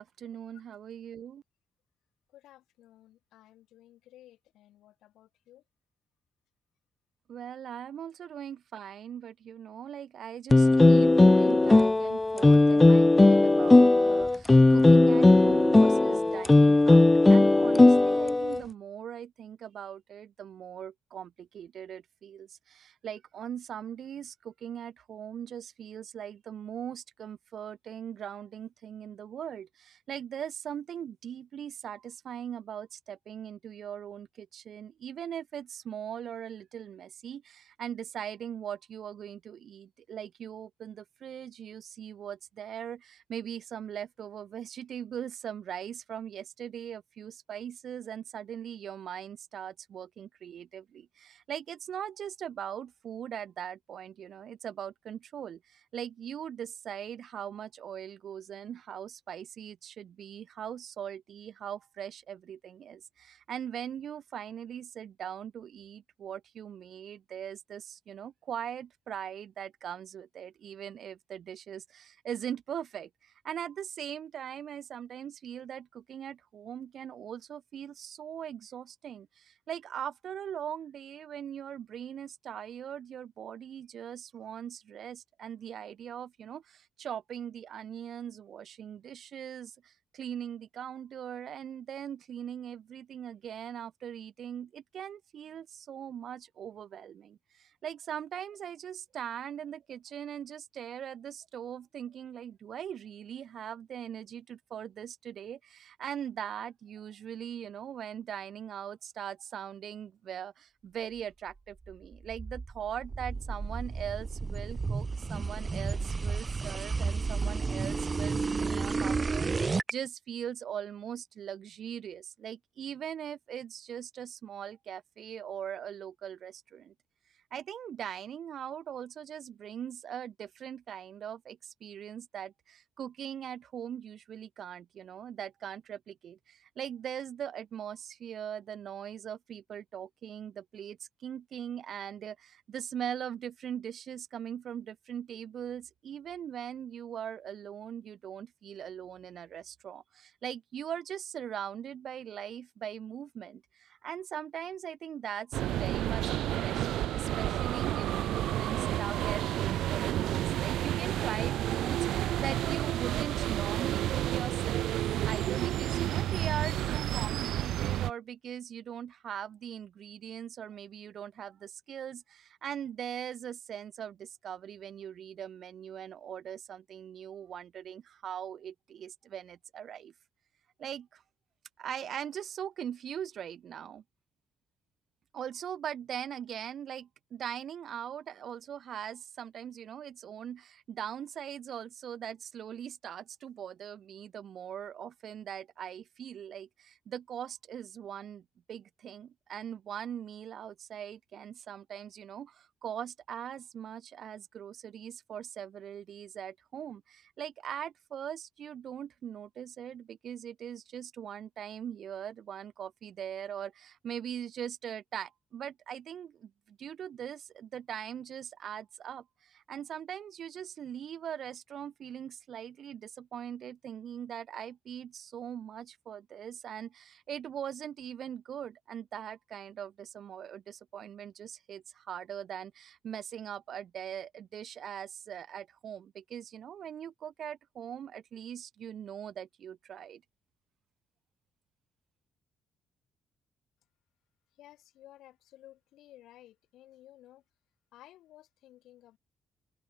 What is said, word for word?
Afternoon, how are you? Good afternoon. I'm doing great. And what about you? Well, I'm also doing fine, but you know, like I just keep going back and forth in my head about uh, cooking at home versus dining out. And honestly, I think the more I think about it, the more complicated it feels. Like on some days, cooking at home just feels like the most comforting, grounding thing in the world. Like there's something deeply satisfying about stepping into your own kitchen, even if it's small or a little messy, and deciding what you are going to eat. Like you open the fridge, you see what's there, maybe some leftover vegetables, some rice from yesterday, a few spices, and suddenly your mind starts working creatively. Like it's not just about food at that point, you know, it's about control. Like you decide how much oil goes in, how spicy it should be, how salty, how fresh everything is. And when you finally sit down to eat what you made, there's this, you know, quiet pride that comes with it, even if the dishes isn't perfect. And at the same time, I sometimes feel that cooking at home can also feel so exhausting. Like after a long day, when your brain is tired, your body just wants rest. And the idea of, you know, chopping the onions, washing dishes, cleaning the counter, and then cleaning everything again after eating, it can feel so much overwhelming. Like sometimes I just stand in the kitchen and just stare at the stove thinking, like, do I really have the energy to for this today? And that usually, you know, when dining out starts sounding ve- very attractive to me. Like the thought that someone else will cook, someone else will serve, and someone else will clean up after just feels almost luxurious. Like even if it's just a small cafe or a local restaurant. I think dining out also just brings a different kind of experience that cooking at home usually can't, you know, that can't replicate. Like there's the atmosphere, the noise of people talking, the plates kinking, and uh, the smell of different dishes coming from different tables. Even when you are alone, you don't feel alone in a restaurant. Like you are just surrounded by life, by movement. And sometimes I think that's very much refreshing, especially if you've been stuck at home for days. Like you can try foods that you wouldn't normally cook yourself, either because you know they are too complicated, or because you don't have the ingredients, or maybe you don't have the skills. And there's a sense of discovery when you read a menu and order something new, wondering how it tastes when it's arrived. Like I, I'm just so confused right now. Also, but then again, like dining out also has sometimes, you know, its own downsides also, that slowly starts to bother me the more often that I feel. Like the cost is one big thing, and one meal outside can sometimes, you know, cost as much as groceries for several days at home. Like at first you don't notice it because it is just one time here, one coffee there, or maybe it's just a time. But I think due to this, the time just adds up. And sometimes you just leave a restaurant feeling slightly disappointed, thinking that I paid so much for this and it wasn't even good. And that kind of disamo- disappointment just hits harder than messing up a de- dish as uh, at home, because you know when you cook at home, at least you know that you tried. Yes, you are absolutely right. And you know, I was thinking about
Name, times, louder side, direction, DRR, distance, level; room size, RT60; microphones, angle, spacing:
voice 1, 0.0-1.4 7.3-126.9 127.5-180.1 180.8-181.2 181.8-184.0 185.3-198.4 198.7-240.2, right 9 dB, 65° right, 1.3 m, -41 dB
voice 2, 2.3-5.6 244.5-247.4 247.9-249.2, left 14 dB, 85° left, 7.0 m, -56 dB
sound 1, 10.5-18.6, left 2 dB, 15° left, 0.4 m, -18 dB
sound 2, 111.9-119.9, right 4 dB, 30° right, 1.0 m, -32 dB
sound 3, 155.5-168.1, right 13 dB, 80° right, 0.3 m, -30 dB
open air
cardioid pair, 90°, 0 cm